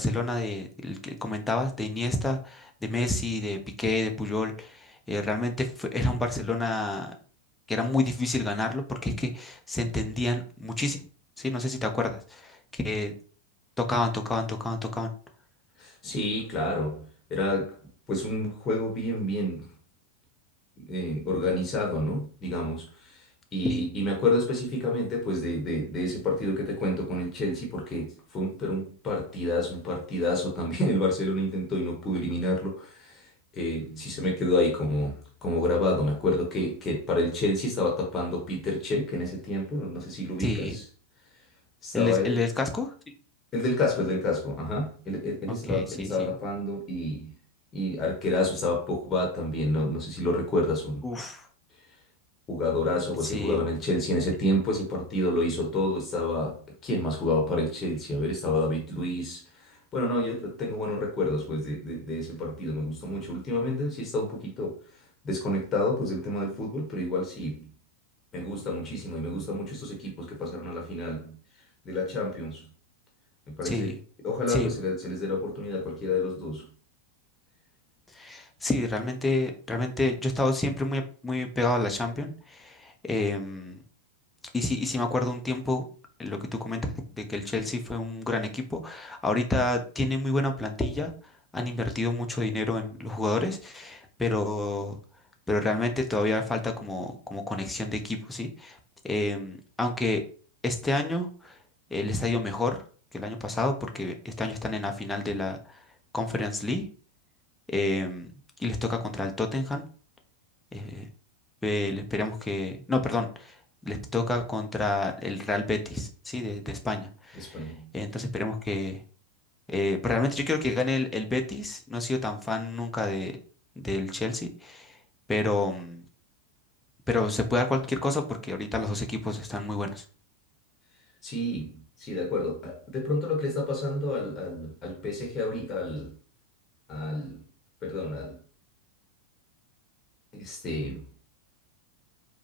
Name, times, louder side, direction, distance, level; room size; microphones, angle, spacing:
voice 1, 0.0-7.1 7.7-11.1 11.4-13.1 13.8-15.1 23.6-23.9 40.4-40.8 41.9-42.9 45.5-46.3 51.0-51.5 53.3-53.6 73.6-74.0 74.5-74.7 78.1-83.8 84.5-85.8 86.2-91.1 91.5-95.0 95.5-98.8 99.0-100.2 100.6-101.6 101.9-102.8 103.1-105.8 106.1-106.9 107.7-108.3 108.6-109.9 110.7-111.0 111.6-113.6 113.9-119.0 119.7-123.3 123.8-125.0 125.3-126.0 127.1-130.0, left 2 dB, 10° left, 0.6 m, -29 dB
voice 2, 15.8-17.0 17.3-17.8 18.1-19.7 20.9-23.2 23.5-33.2 33.5-40.8 41.8-42.4 43.5-47.3 47.7-51.0 52.5-64.8 65.2-67.7 68.3-71.4 71.8-72.7 73.5-74.0 74.2-76.7 117.4-117.9 131.2-136.1 136.9-137.4 137.8-138.4 140.3-141.0, left 1 dB, 25° left, 0.9 m, -29 dB
4.6 x 2.2 x 2.8 m
figure-of-eight pair, 90°, 0 cm